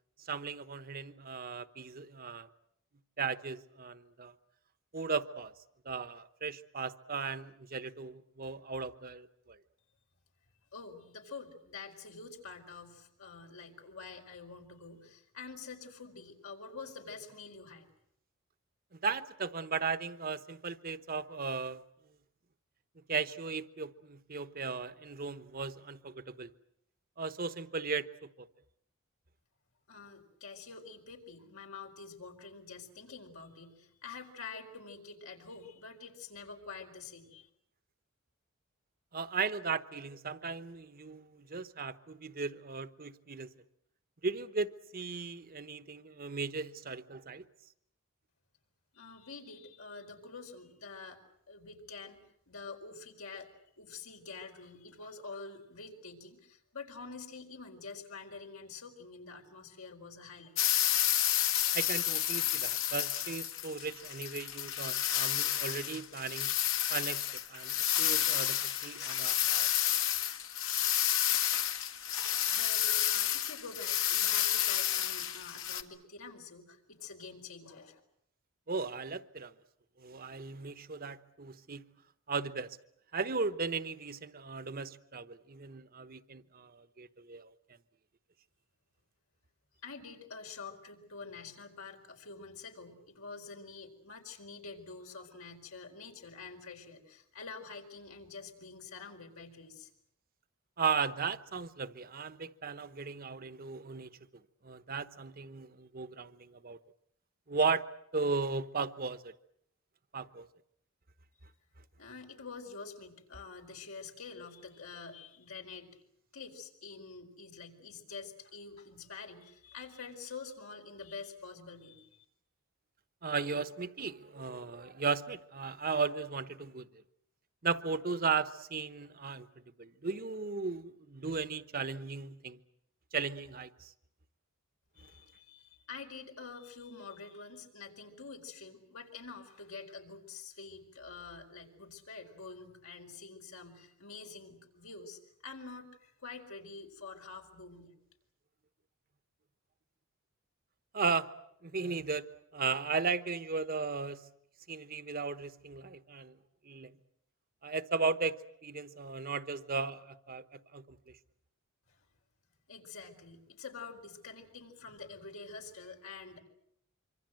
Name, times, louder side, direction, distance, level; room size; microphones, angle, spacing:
voice 1, 0.2-2.5 3.2-4.3 4.9-5.5 5.8-9.6 19.0-21.8 23.1-26.5 27.2-28.5 39.1-43.5 44.2-47.4 61.7-66.5 66.9-69.7 78.7-79.5 80.0-81.8 82.3-82.8 83.1-87.5 100.8-104.1 104.6-106.8 107.5-107.8 108.1-109.3 110.1-110.5 123.2-126.9 127.6-129.5 129.8-132.6 133.1-133.9 150.9-151.3 151.6-154.3 154.7-156.4 156.6-156.9 157.6-158.4 158.6-161.0, right 4 dB, 45° right, 1.0 m, -36 dB
voice 2, 10.7-17.9 29.9-37.5 48.9-51.2 51.5-52.2 52.5-60.6 72.0-72.1 72.4-78.0 89.8-99.9 112.0-116.0 116.3-122.2 134.9-147.9 161.9-162.0 162.7-166.4, left 4 dB, 85° left, 4.6 m, -47 dB
sound 1, 60.6-75.8, left 11 dB, 65° left, 1.8 m, -30 dB
26.0 x 25.0 x 7.7 m
head